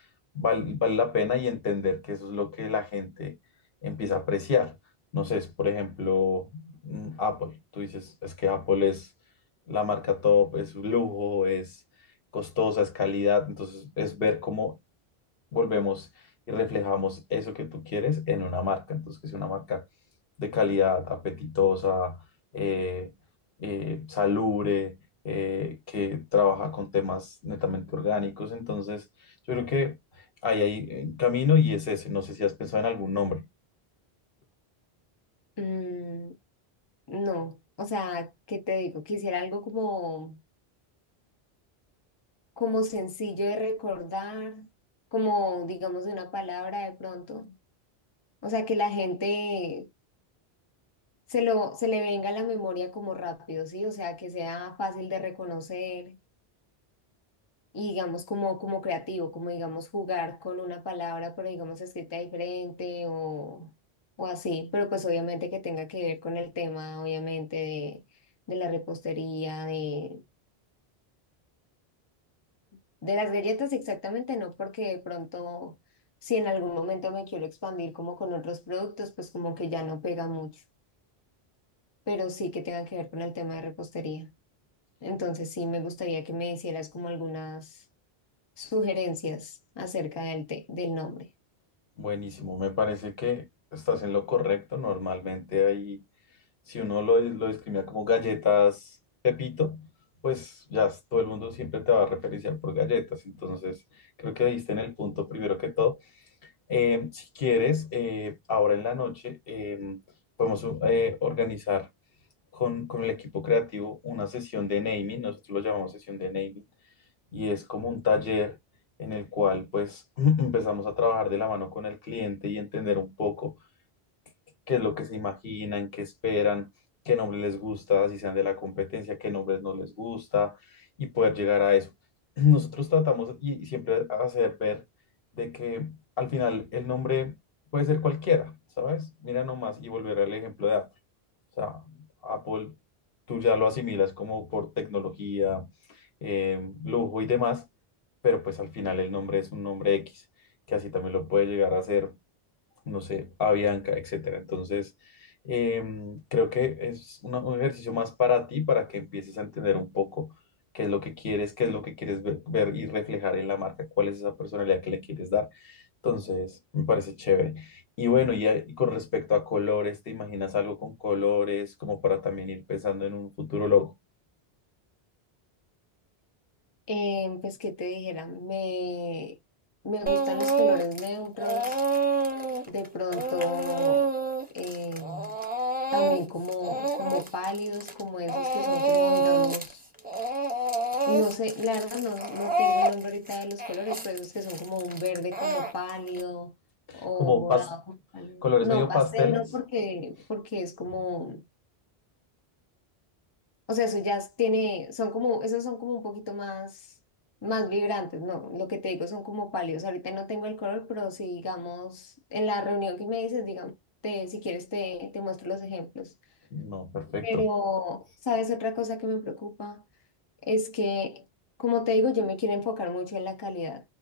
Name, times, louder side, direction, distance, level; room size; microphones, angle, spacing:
voice 1, 0.3-3.4 3.8-4.8 5.1-6.5 6.8-9.1 9.7-11.8 12.3-14.8 15.5-16.1 16.5-19.8 20.4-22.2 22.5-23.1 23.6-25.0 25.2-29.0 29.5-30.0 30.4-33.4 92.0-96.0 96.7-98.9 99.2-99.8 100.2-103.8 104.2-106.0 106.7-110.0 110.4-111.9 112.5-116.6 117.3-118.6 119.0-123.5 124.7-126.7 127.1-130.6 131.0-131.9 132.4-134.8 135.3-137.3 137.7-140.9 141.6-142.0 142.2-142.7 143.3-145.7 146.2-147.6 148.2-150.1 150.7-152.2 152.9-154.9 155.2-160.3 160.7-173.9 196.9-197.7 198.4-199.4 216.5-217.5, left 6 dB, 70° left, 1.1 m, -27 dB
voice 2, 35.6-36.4 37.1-40.4 42.6-44.7 45.1-47.5 48.4-49.9 51.3-56.2 57.7-63.7 64.2-68.0 68.5-70.2 73.0-75.7 76.2-80.5 82.1-84.3 85.0-87.8 88.6-91.3 176.9-179.4 179.8-181.8 182.7-184.1 184.5-185.3 185.9-189.8 191.1-196.5 196.9-197.8 198.1-201.4 203.7-206.9 207.4-213.7 214.0-216.1 217.2-219.8 220.4-221.2 221.6-224.0, left 3 dB, 30° left, 0.6 m, -31 dB
Speech / Crying sobbing, 180.1-181.1 181.4-188.0 188.3-189.7 190.0-196.2, right 3 dB, 10° right, 0.7 m, -27 dB
3.6 x 2.5 x 2.4 m
omnidirectional pair, 1.0 m